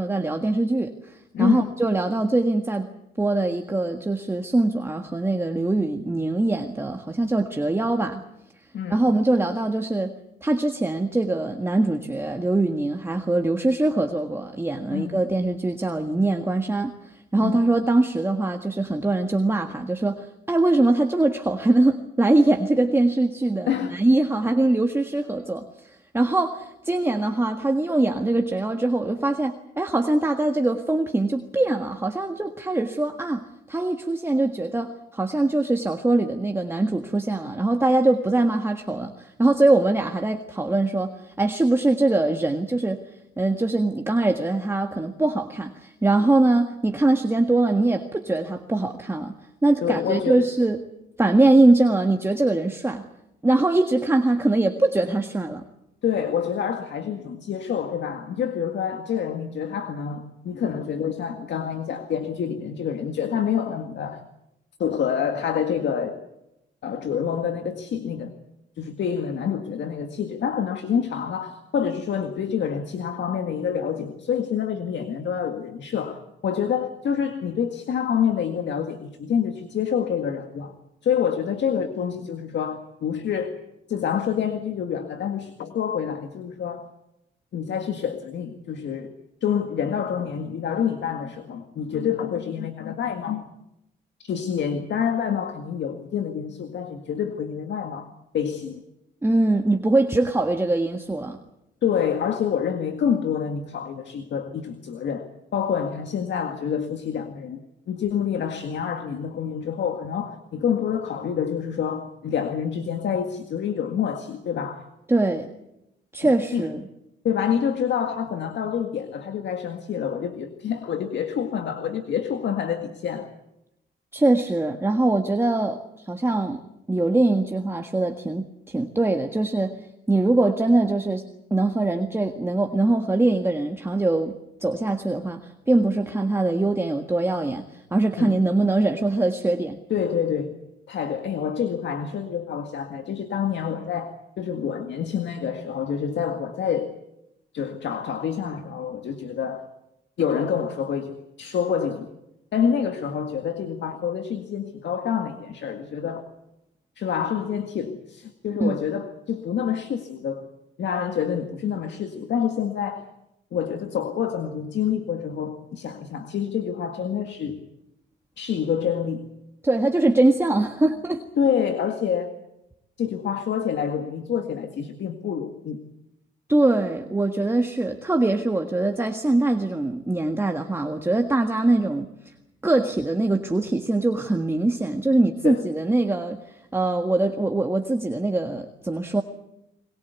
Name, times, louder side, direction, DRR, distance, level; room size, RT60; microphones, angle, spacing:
voice 1, 0.0-2.9 3.2-8.2 8.9-10.1 10.4-43.0 43.4-49.3 49.6-50.8 51.2-53.0 53.4-55.6 99.2-101.4 115.1-115.5 116.1-116.8 124.1-126.6 126.9-131.2 131.5-134.3 134.6-139.8 158.6-158.8 169.6-171.2 176.5-182.1 182.6-189.2, right 2 dB, 10° right, 4 dB, 1.7 m, -22 dB
voice 2, 1.3-1.7 8.7-9.0 14.9-15.2 17.4-17.6 23.7-24.0 49.8-50.5 56.0-64.2 64.8-66.2 66.8-68.3 68.8-80.8 81.0-83.6 83.9-86.9 87.5-89.1 89.4-93.4 94.3-98.1 98.3-98.8 101.8-107.6 107.9-114.9 116.2-116.7 117.2-123.3 138.2-138.4 139.9-140.6 140.9-144.1 144.4-146.9 147.5-149.7 150.2-152.1 152.5-156.2 157.0-160.5 160.8-163.0 163.5-167.6 168.4-169.3 171.4-172.3 173.0-175.9 185.4-185.7, left 8 dB, 65° left, 7 dB, 1.9 m, -27 dB
22.5 x 21.5 x 8.2 m, 0.84 s
cardioid pair, 90°, 20 cm